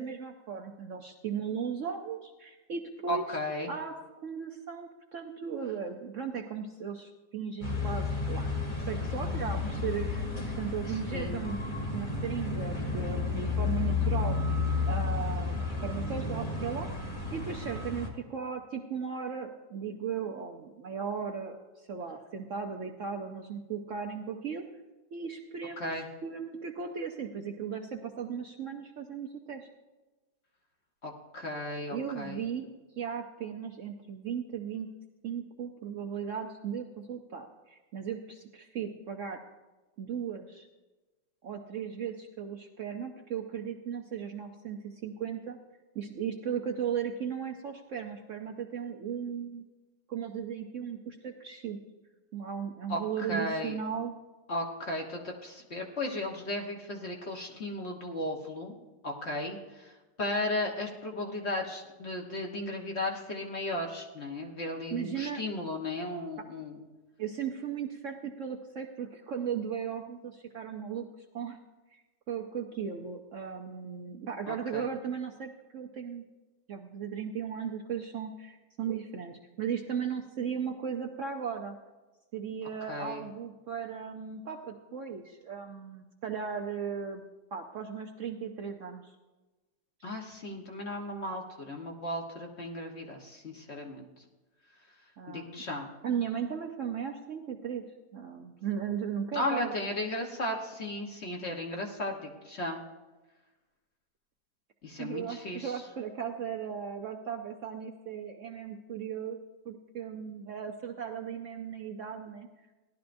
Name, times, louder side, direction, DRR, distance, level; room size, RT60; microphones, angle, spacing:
voice 1, 0.0-3.4 3.7-4.0 4.2-8.5 8.8-14.4 14.9-15.6 15.8-16.9 17.3-24.6 25.1-29.7 31.9-32.7 33.0-34.9 35.2-39.4 40.0-40.7 41.4-45.6 45.9-49.7 50.1-51.8 52.3-54.1 64.6-65.4 66.4-66.5 67.2-71.0 71.3-71.6 71.9-72.0 72.3-76.2 76.7-81.8 82.3-87.2 87.5-89.2 95.2-95.6 96.0-97.8 98.1-99.7 105.0-109.4 109.6-112.5, right 7 dB, 60° right, 2 dB, 0.8 m, -36 dB
voice 2, 3.1-3.7 11.1-11.4 25.8-26.1 31.0-32.4 52.9-53.8 54.5-58.7 59.0-59.9 60.2-66.8 74.5-74.9 82.9-83.2 90.0-94.1 95.3-95.9 99.3-102.8 104.8-105.7, left 1 dB, 45° left, 1 dB, 1.2 m, -35 dB
City Street, 7.6-18.1, left 4 dB, 30° left, 1.6 m, -32 dB
17.5 x 11.5 x 2.6 m, 1.2 s
omnidirectional pair, 1.8 m